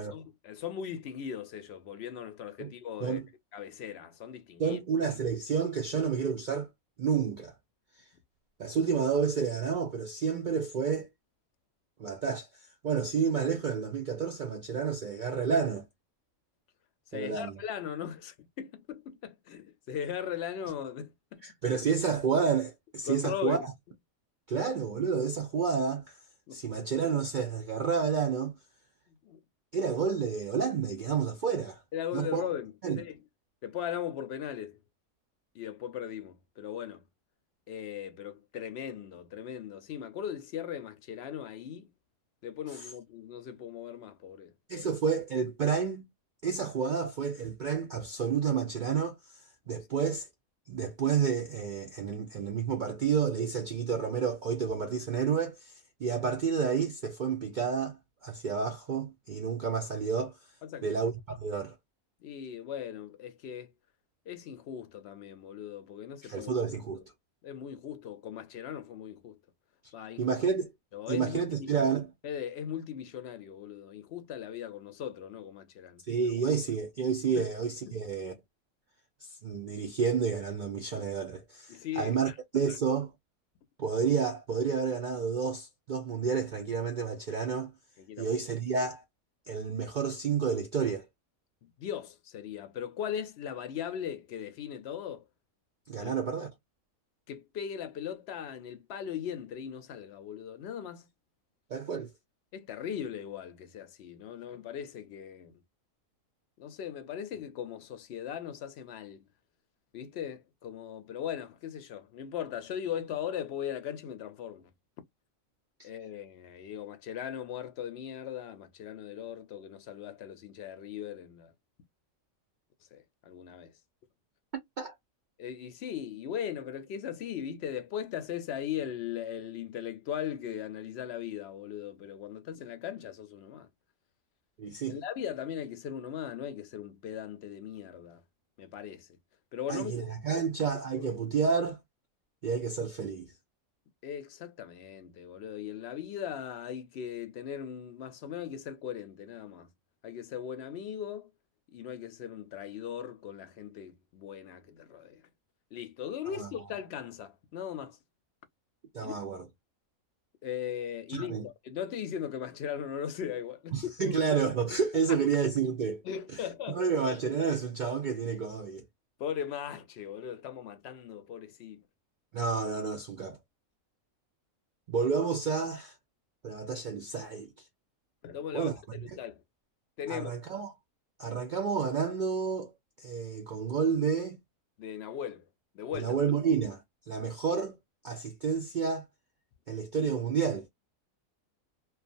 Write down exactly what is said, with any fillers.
son, son muy distinguidos ellos, volviendo a nuestro adjetivo son, de cabecera, son distinguidos. Son una selección que yo no me quiero cruzar nunca. Las últimas dos veces le ganamos, pero siempre fue batalla. Bueno, si más lejos, en el dos mil catorce, Mascherano se desgarra el ano. Se desgarra el ano, ¿no? Se desgarra el ano. Pero si esa jugada, si esa jugada, claro, boludo, de esa jugada, si Mascherano se desgarraba el ano, era gol de Holanda y quedamos afuera. Era gol no de Robben. Sí. Después ganamos por penales y después perdimos. Pero bueno, eh, pero tremendo, tremendo. Sí, me acuerdo del cierre de Mascherano ahí. Después no, no, no se pudo mover más, pobre. Eso fue el prime. Esa jugada fue el prime absoluto de Mascherano. Después, después de eh, en, el, en el mismo partido, le dice a Chiquito Romero: hoy te convertís en héroe. Y a partir de ahí se fue en picada hacia abajo y nunca más salió del auto perdedor. Y bueno, es que es injusto también, boludo, porque no se El fútbol es injusto. Es muy injusto. Con Mascherano fue muy injusto. Va, imagínate, es, imagínate si era... es multimillonario, boludo. Injusta la vida con nosotros, ¿no? Con Mascherano. Sí, y hoy sigue, y hoy sigue, hoy sigue dirigiendo y ganando millones de dólares. Sí. Además de eso, podría, podría haber ganado dos, dos mundiales tranquilamente Mascherano, y hoy sería el mejor cinco de la historia. Dios sería, pero ¿cuál es la variable que define todo? Ganar o perder. Que pegue la pelota en el palo y entre y no salga, boludo. Nada más. Tal cual. Es terrible igual que sea así, ¿no? No me parece que... No sé, me parece que como sociedad nos hace mal. ¿Viste? Como... Pero bueno, qué sé yo. No importa. Yo digo esto ahora, después voy a la cancha y me transformo. Eh, y digo, Mascherano muerto de mierda, Mascherano del orto, que no saludaste a los hinchas de River en la... No sé, alguna vez. Y sí, y bueno, pero es que es así, ¿viste? Después te haces ahí el, el intelectual que analiza la vida, boludo. Pero cuando estás en la cancha sos uno más. Y sí. En la vida también hay que ser uno más, no hay que ser un pedante de mierda, me parece. Pero bueno, hay que ir a la cancha, hay que putear y hay que ser feliz. Exactamente, boludo. Y en la vida hay que tener, un, más o menos hay que ser coherente, nada más. Hay que ser buen amigo y no hay que ser un traidor con la gente buena que te rodea. Listo, con eso te alcanza, nada más. Estamos de acuerdo. Eh, y listo. No estoy diciendo que Mascherano no lo sea igual. Claro, eso quería decirte. Porque Mascherano es un chabón que tiene COVID. Pobre Mache, boludo, estamos matando, pobrecito. No, no, no, es un capo. Volvamos a la batalla de Lusail. Vamos a la bueno, batalla de Lusail. Tenemos. Arrancamos, arrancamos ganando eh, con gol de... De Nahuel. De vuelta. De Nahuel Molina. La mejor asistencia en la historia del mundial.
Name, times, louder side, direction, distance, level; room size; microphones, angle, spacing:
voice 1, 0.0-3.2 3.5-4.8 17.1-21.4 23.0-23.7 24.5-24.7 26.5-26.6 29.1-29.4 31.9-33.2 33.6-34.8 35.5-37.0 37.7-41.9 42.4-44.9 60.6-60.9 62.2-63.7 64.3-66.5 66.9-67.0 67.4-69.4 69.9-70.4 70.9-71.7 72.2-76.0 77.4-77.5 77.9-78.0 81.7-82.3 82.7-82.8 88.0-88.4 91.8-95.3 96.0-96.1 97.3-101.1 102.5-105.6 106.6-109.2 109.9-114.7 115.8-121.5 122.9-123.7 125.4-133.7 134.9-138.2 138.6-139.1 139.5-140.5 141.0-141.1 144.0-149.7 150.0-151.3 151.7-155.3 155.7-158.0 159.0-159.2 160.4-164.2 166.0-166.8 169.2-171.8 178.2-179.4 180.0-180.5 184.8-185.4 185.7-186.2, left 9 dB, 65° left, 0.7 m, -39 dB
voice 2, 4.6-6.7 7.0-7.5 8.6-11.1 12.0-12.5 12.8-15.9 17.1-17.5 21.4-23.7 24.5-26.2 26.5-28.6 29.7-31.8 32.1-32.4 32.8-33.0 44.7-46.1 46.4-49.2 49.7-50.3 50.7-60.3 60.8-61.7 66.2-67.0 70.2-70.7 71.1-72.1 76.1-78.3 79.3-83.1 83.8-87.7 88.2-89.0 89.5-91.0 95.9-96.5 101.7-102.1 115.8-115.9 124.5-124.9 134.6-134.9 139.7-141.8 142.4-143.3 156.4-156.5 158.9-159.4 161.1-161.4 163.7-166.0 166.7-168.8 172.3-173.4 174.9-175.9 176.4-177.5 178.5-179.2 180.1-180.7 181.2-182.7 183.0-184.4 185.9-186.8 187.1-187.8 188.0-189.0 189.7-190.7, right 6 dB, 85° right, 0.4 m, -30 dB
2.4 x 2.3 x 2.5 m
omnidirectional pair, 1.4 m